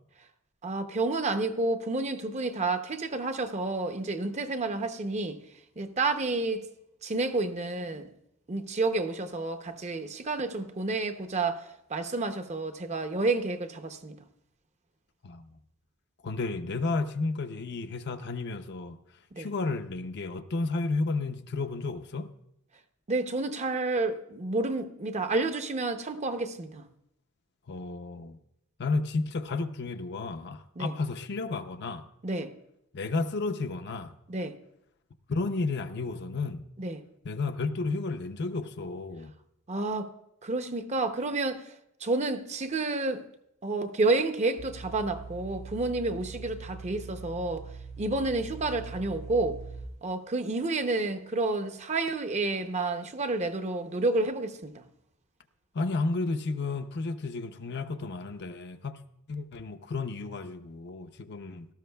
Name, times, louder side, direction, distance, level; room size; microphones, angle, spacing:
voice 1, 0.6-5.4 5.8-6.7 7.0-8.1 8.5-11.6 11.9-14.2 19.3-19.5 23.1-26.9 30.8-30.9 32.2-32.5 34.3-34.6 36.8-37.0 39.7-40.1 40.4-41.6 42.0-43.2 43.6-47.6 48.0-49.6 50.0-54.8, right 3 dB, 35° right, 0.6 m, -30 dB
voice 2, 16.2-19.0 19.4-22.3 27.7-28.4 28.8-32.0 32.9-34.1 35.3-36.6 37.2-39.3 55.7-59.0 59.3-61.7, left 3 dB, 55° left, 0.6 m, -32 dB
sound 1, 44.6-49.9, right 4 dB, 90° left, 1.3 m, -42 dB
18.0 x 13.0 x 2.3 m
head